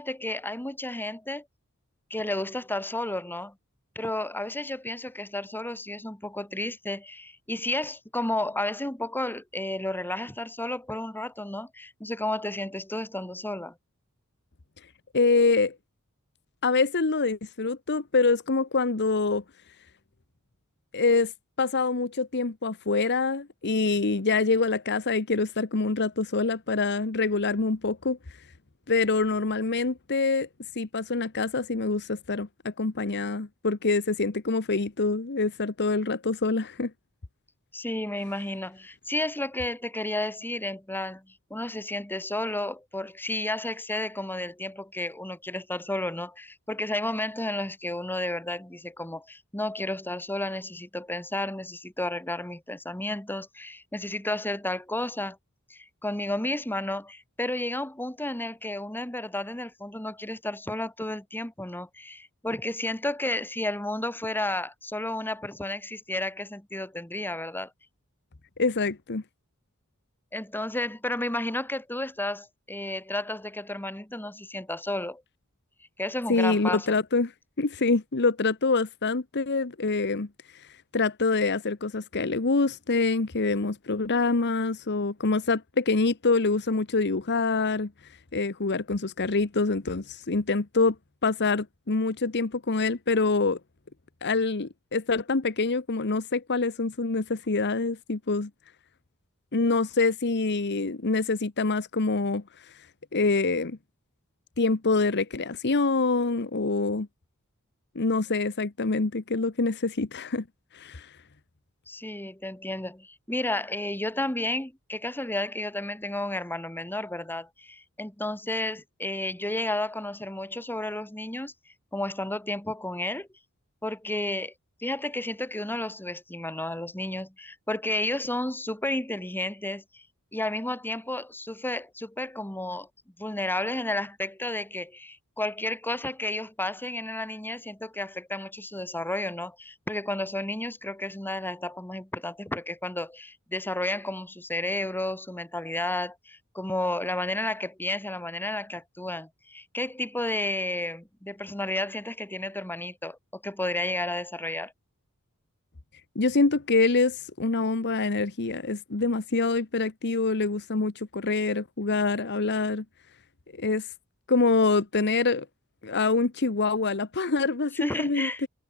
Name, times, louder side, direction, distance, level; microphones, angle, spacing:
voice 1, 0.0-1.4 2.1-3.5 4.0-13.7 37.7-55.4 55.7-67.7 70.3-75.2 76.0-77.0 111.9-121.5 121.9-123.3 123.8-124.5 124.8-130.0 130.3-132.9 133.2-154.7 167.7-168.4, left 1 dB, 10° left, 2.4 m, -32 dB
voice 2, 15.1-15.8 16.6-19.4 20.9-21.3 21.6-28.2 28.9-30.5 30.8-36.9 68.6-69.2 76.3-77.3 77.6-80.3 80.5-80.7 80.9-87.9 88.3-90.9 91.2-93.6 94.2-98.5 99.5-102.4 103.1-103.8 104.6-107.1 107.9-110.4 110.7-111.1 156.1-162.8 163.6-163.9 164.3-165.5 165.8-168.5, left 3 dB, 55° left, 1.1 m, -25 dB
head